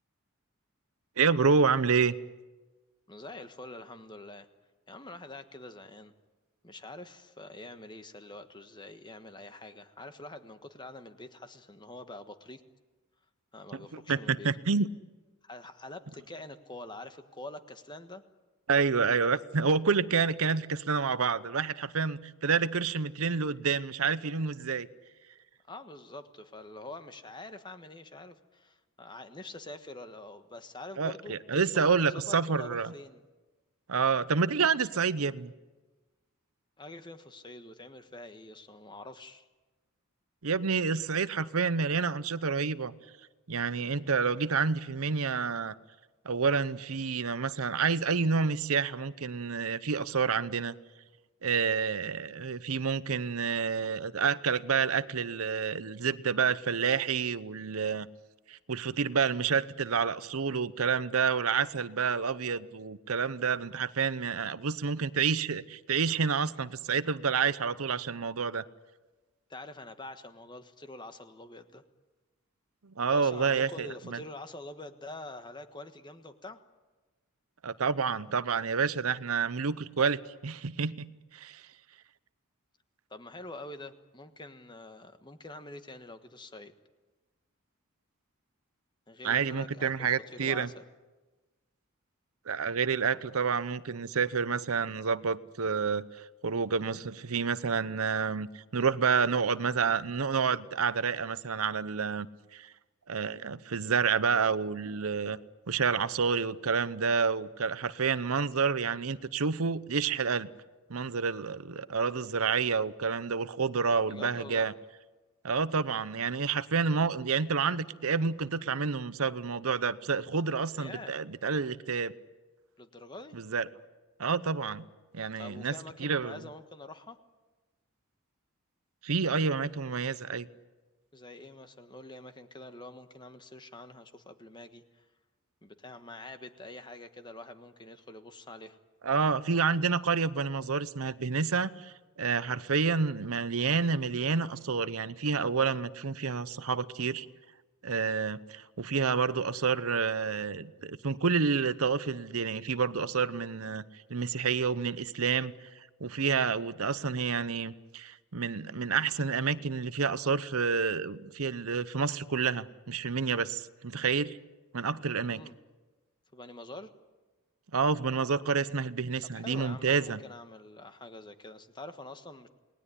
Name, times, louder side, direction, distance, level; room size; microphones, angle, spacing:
voice 1, 1.2-2.1 13.7-13.8 14.1-14.9 18.7-24.9 31.0-32.9 33.9-35.5 40.4-42.9 43.5-45.7 46.2-50.8 51.4-58.1 58.5-68.6 73.0-74.2 77.6-81.1 81.3-81.6 89.2-90.7 92.5-96.1 96.4-102.3 102.5-102.7 103.1-105.4 105.7-110.5 110.9-114.7 115.4-122.1 123.3-123.7 124.2-124.8 125.1-125.7 126.0-126.4 129.0-130.5 139.0-147.3 147.8-153.8 154.1-155.5 156.0-164.4 164.7-165.4 167.7-170.2, right 5 dB, 80° right, 0.8 m, -29 dB
voice 2, 3.1-4.5 4.9-6.1 6.6-12.6 13.5-14.5 15.4-18.2 25.7-33.2 36.8-39.5 69.5-71.8 73.1-76.6 83.1-86.7 89.1-90.8 114.0-114.7 120.8-121.2 122.8-123.4 125.4-127.2 131.1-135.0 135.6-138.8 165.3-165.5 166.3-166.9 169.3-172.5, left 2 dB, 20° left, 1.4 m, -46 dB
29.0 x 19.5 x 9.9 m
head